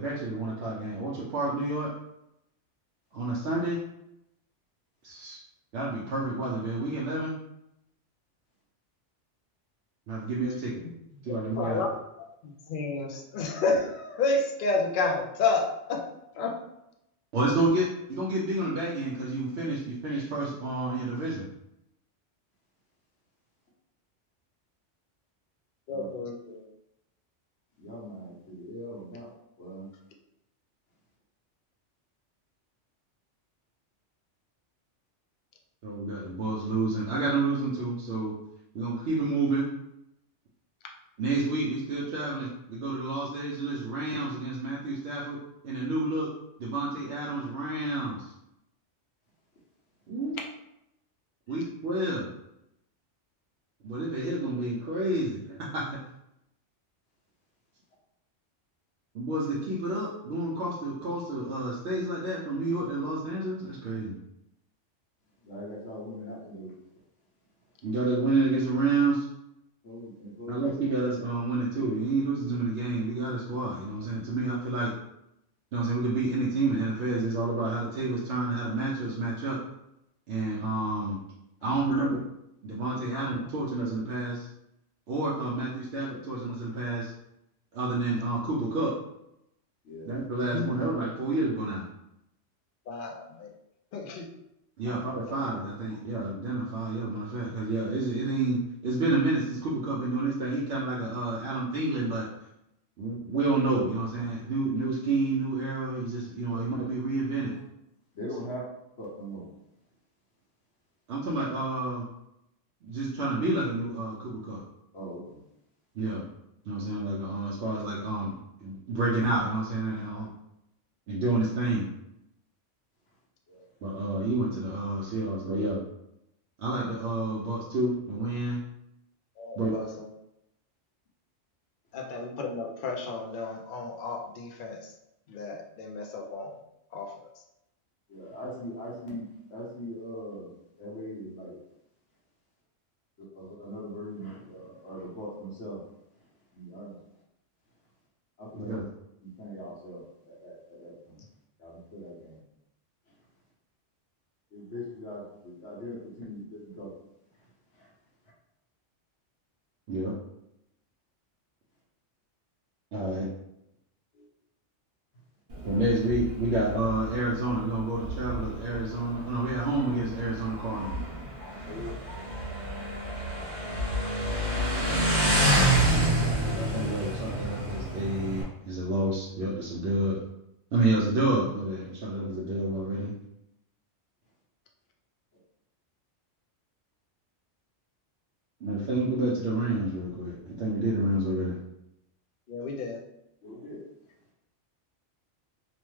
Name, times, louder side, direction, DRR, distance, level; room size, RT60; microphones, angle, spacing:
voice 1, 0.0-1.9 3.1-3.8 5.0-5.4 5.7-7.3 10.1-10.8 11.2-11.8 17.3-21.5 35.8-38.3 38.7-39.7 41.2-45.4 45.6-46.3 46.6-48.3 50.1-50.3 51.5-52.3 53.8-56.0 59.1-64.2 67.8-69.3 70.5-74.9 75.7-79.6 80.3-81.2 81.6-82.2 82.6-84.5 85.1-87.1 87.7-88.9 90.0-91.9 94.8-102.3 103.0-107.5 111.1-112.1 112.8-114.6 115.9-116.3 116.7-120.3 121.1-121.9 123.8-125.8 126.6-128.6 129.6-129.7 148.6-148.8 159.9-160.1 162.9-163.3 165.6-170.9 176.5-180.2 180.7-183.1 188.6-191.6, right 2 dB, 65° right, -5 dB, 0.8 m, -29 dB
voice 2, 11.3-11.9 12.4-16.0 16.4-16.6 25.9-26.6 81.9-82.2 83.1-83.3 90.4-90.8 92.9-93.5 93.9-94.3 129.4-130.1 131.9-134.9 135.3-136.6 136.9-137.1 192.5-193.0, left 3 dB, 60° left, 2 dB, 0.6 m, -31 dB
voice 3, 27.8-29.3 29.6-29.9 65.4-66.7 69.8-70.7 81.6-81.8 89.8-90.1 94.8-95.0 106.5-106.6 108.1-108.6 109.0-109.5 114.9-115.4 123.5-123.6 138.1-139.3 139.5-140.5 140.8-141.5 143.3-145.8 146.5-147.0 148.4-148.7 149.2-150.0 150.3-151.2 151.6-152.4 154.5-156.9 157.8-157.9 171.7-171.9 193.4-193.8, equal, 80° left, -5 dB, 1.2 m, -41 dB
Motorcycle, 165.5-178.4, right 1 dB, 35° right, 0.9 m, -29 dB
3.0 x 2.1 x 3.1 m, 0.83 s
omnidirectional pair, 1.2 m